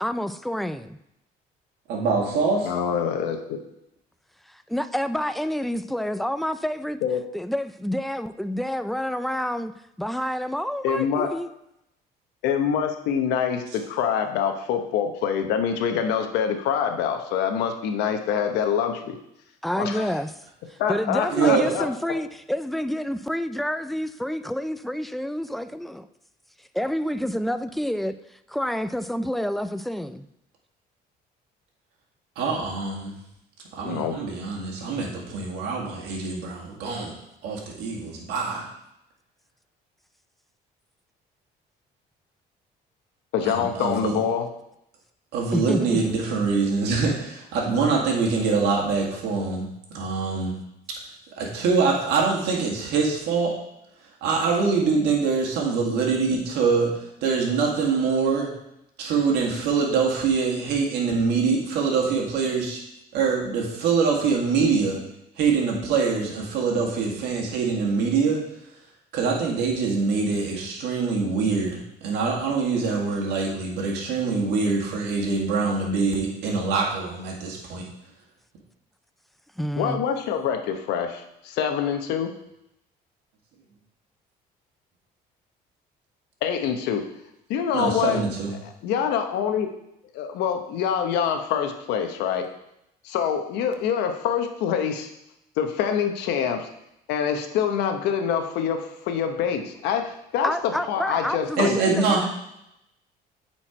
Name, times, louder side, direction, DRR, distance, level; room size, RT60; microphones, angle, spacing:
voice 1, 0.0-1.0 4.5-7.0 7.3-9.7 10.0-11.5 19.6-20.3 20.9-26.1 26.7-30.3 45.5-46.1 79.6-80.0 100.4-102.2, equal, ahead, 11 dB, 0.4 m, -28 dB
voice 2, 1.9-2.7 21.3-21.8 32.4-33.1 33.7-37.2 37.4-38.7 43.4-44.2 45.3-50.5 51.4-53.6 54.2-58.5 59.0-62.8 63.1-65.0 65.4-68.4 69.1-77.8 87.7-88.6 101.6-102.2, right 4 dB, 85° right, -2 dB, 1.9 m, -24 dB
voice 3, 2.6-3.6 7.0-7.2 10.8-11.3 12.4-19.2 19.8-20.1 20.8-21.9 33.8-34.2 43.3-44.5 79.8-82.3 86.4-87.0 87.5-88.2 88.8-89.7 90.1-92.5 93.0-95.1 95.6-96.7 97.1-102.0, left 8 dB, 90° left, 6 dB, 0.9 m, -25 dB
8.7 x 4.6 x 4.5 m, 0.81 s
cardioid pair, 110°, 17 cm